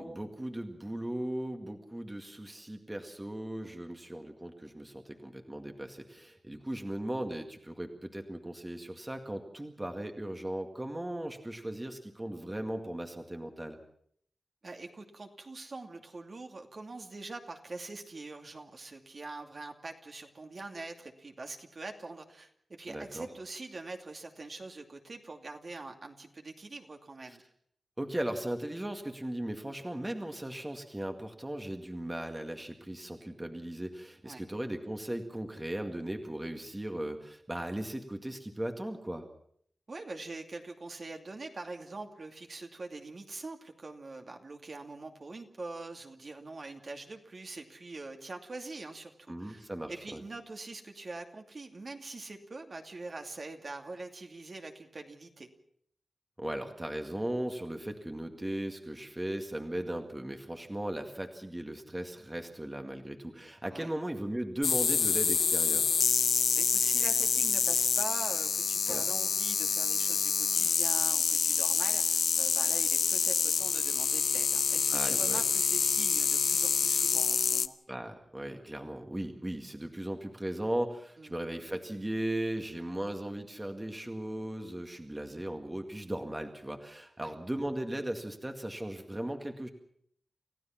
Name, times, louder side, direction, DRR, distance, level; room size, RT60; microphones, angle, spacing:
voice 1, 0.0-13.8 22.9-23.3 27.3-27.4 28.0-39.2 49.3-50.2 56.4-65.9 68.9-69.0 74.9-75.4 77.9-89.7, right 1 dB, 15° right, 5 dB, 2.0 m, -37 dB
voice 2, 14.6-27.4 34.2-34.4 39.9-55.5 63.7-63.9 66.6-77.8 81.2-81.4 87.2-87.3, right 3 dB, 45° right, 4 dB, 2.6 m, -44 dB
sound 1, 64.6-77.7, left 5 dB, 80° left, 0.9 m, -27 dB
29.5 x 15.5 x 5.9 m, 0.65 s
wide cardioid pair, 115°, 0 cm